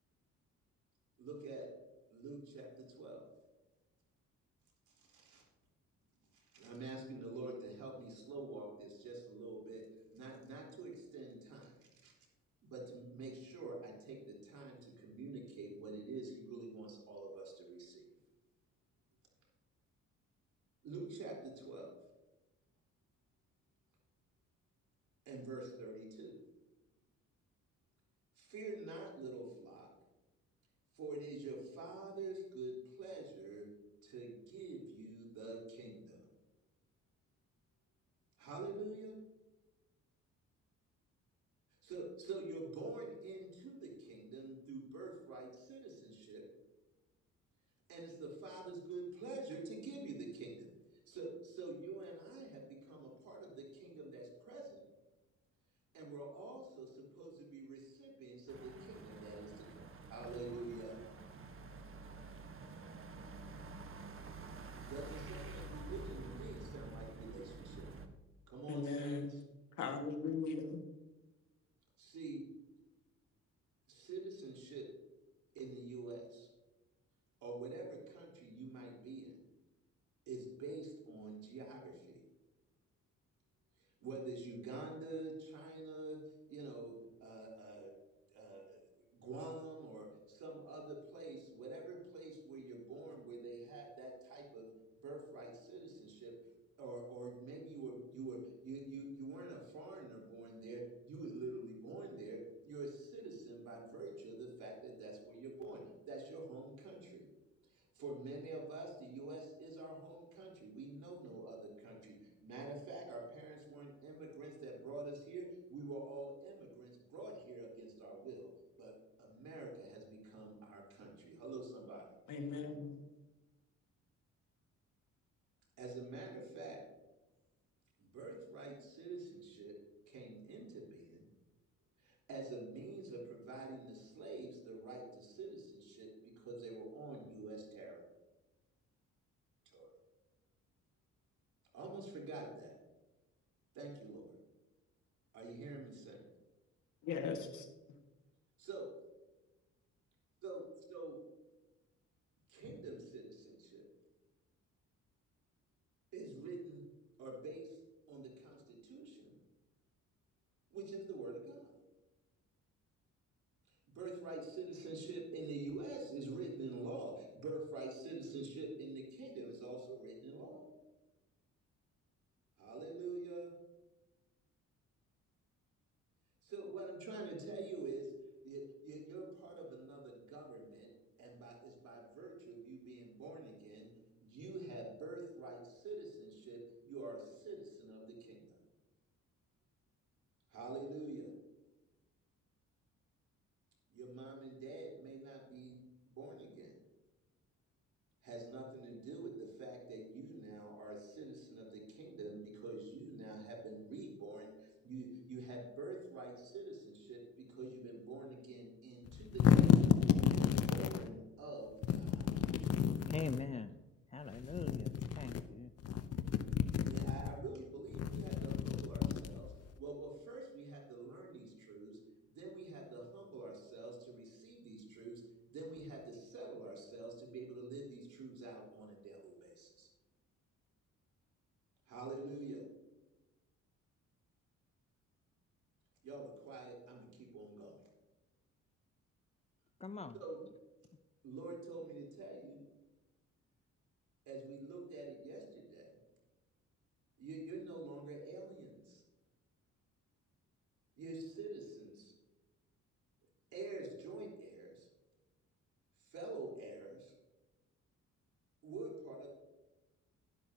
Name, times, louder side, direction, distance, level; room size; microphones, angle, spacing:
voice 1, 1.2-1.7 2.1-3.2 4.9-5.5 6.3-9.8 10.1-12.1 12.6-18.1 20.8-21.9 25.3-26.4 28.4-29.9 30.9-33.7 34.0-36.3 38.4-39.2 41.8-46.4 47.9-50.7 51.1-54.8 55.9-61.0 64.9-67.9 68.5-69.4 72.0-72.4 73.9-74.9 75.5-76.5 77.4-79.4 80.3-82.2 83.8-86.2 86.5-87.9 88.3-94.7 95.0-96.3 96.8-107.3 107.7-118.5 118.8-118.9 119.2-122.1 125.8-126.8 128.0-129.8 130.1-131.2 132.0-138.0 139.7-139.9 141.7-142.7 143.7-144.3 145.3-146.2 148.6-148.9 150.4-151.2 152.5-153.8 156.1-156.8 157.2-157.8 158.1-159.4 160.7-161.7 163.7-170.7 172.6-173.5 176.4-178.1 178.4-180.9 181.2-183.9 184.2-188.6 190.5-191.3 193.9-195.8 196.1-196.7 198.2-212.7 216.9-222.0 222.3-225.2 225.5-229.9 231.9-232.6 236.0-237.7 240.1-240.4 241.2-242.6 244.3-246.0 247.2-249.0 251.0-252.1 253.5-254.9 256.0-257.1 258.6-259.3, right 3 dB, 75° right, 3.9 m, -48 dB
sound 1, 58.5-68.1, right 3 dB, 45° right, 1.3 m, -50 dB
voice 2, 68.7-69.4 69.8-70.8 122.3-123.0 147.0-147.7, left 4 dB, 75° left, 1.8 m, -39 dB
sound 2, 209.1-211.0 211.8-213.4 214.4-215.4 215.8-217.3 217.9-219.7, left 8 dB, 55° left, 0.8 m, -32 dB
voice 3, 213.0-213.7 214.1-215.7 239.8-240.2, left 5 dB, 20° left, 0.5 m, -42 dB
12.0 x 12.0 x 2.8 m
cardioid pair, 90°, 30 cm